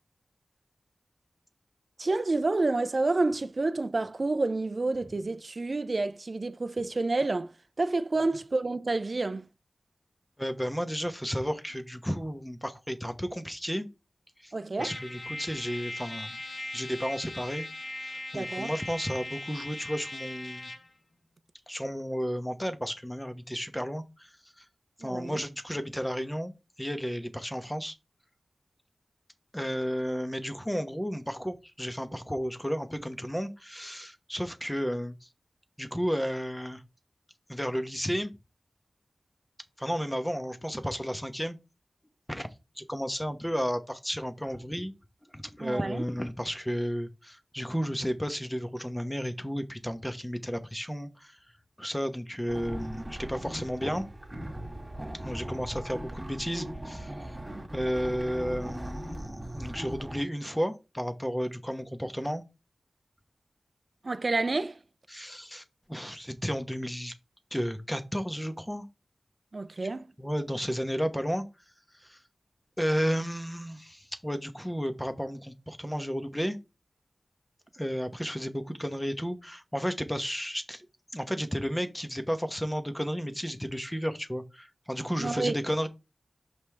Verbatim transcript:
Tiens, d'Yvan, j'aimerais savoir un petit peu ton parcours au niveau de tes études et activités professionnelles. T'as fait quoi un petit peu au long de ta vie? Euh, bah, moi déjà, faut savoir que du coup, mon parcours était un peu compliqué Ok, parce que du coup, tu sais, j'ai, enfin, j'ai des parents séparés. Donc moi, je d'accord. pense que ça a beaucoup joué, tu vois, sur mon, sur mon euh, mental parce que ma mère habitait super loin. Enfin, moi, Ouais. je- du coup, j'habitais à La Réunion et elle, elle est partie en France. Euh, mais du coup, en gros, mon parcours, j'ai fait un parcours scolaire un peu comme tout le monde, sauf que euh, du coup, euh, vers le lycée, enfin non, même avant, hein, je pense à partir de la cinquième, j'ai commencé un peu à partir un peu en vrille. Ouais. Euh, parce que du coup, je savais pas si je devais rejoindre ma mère et tout, et puis t'as mon père qui me mettait la pression, tout ça, donc euh, j'étais pas forcément bien. Donc j'ai commencé à faire beaucoup de bêtises. Euh, donc j'ai redoublé une fois par rapport euh, du coup à mon comportement. En quelle année? Ouf, c'était en deux mille quatorze, je crois. Ok. Ouais, dans ces années-là, pas loin. Euh, ouais, du coup, euh, par rapport à mon comportement, j'ai redoublé. Euh, après, je faisais beaucoup de conneries et tout. En fait, j'étais pas, j'étais- en fait, j'étais le mec qui faisait pas forcément de conneries, mais tu sais, j'étais le suiveur, tu vois. Enfin, du coup, je faisais des Oui. conneries.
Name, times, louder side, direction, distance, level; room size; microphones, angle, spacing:
voice 1, 2.0-7.5 7.8-9.5 14.5-14.9 18.3-18.7 25.0-25.4 45.6-46.0 64.0-64.8 69.5-70.1 85.2-85.5, right 3 dB, 50° right, 0.5 m, -29 dB
voice 2, 10.4-13.9 14.4-14.5 14.8-16.4 16.7-17.7 18.0-20.7 21.7-24.3 24.6-24.7 25.0-26.5 26.8-27.9 29.5-35.3 35.8-36.8 37.5-38.3 39.8-41.6 42.3-42.5 42.8-44.9 45.3-51.4 51.8-54.0 55.2-57.3 57.7-62.4 65.1-65.6 65.9-67.1 67.5-68.8 69.8-69.9 70.2-71.4 72.0-72.2 72.8-76.6 77.7-80.9 81.1-85.9, equal, 5° left, 0.9 m, -33 dB
Trumpet, 14.8-20.9, left 2 dB, 45° left, 1.4 m, -39 dB
sound 1, 52.5-60.2, right 1 dB, 20° right, 2.2 m, -39 dB
6.3 x 5.2 x 3.4 m
wide cardioid pair, 85°, 0 cm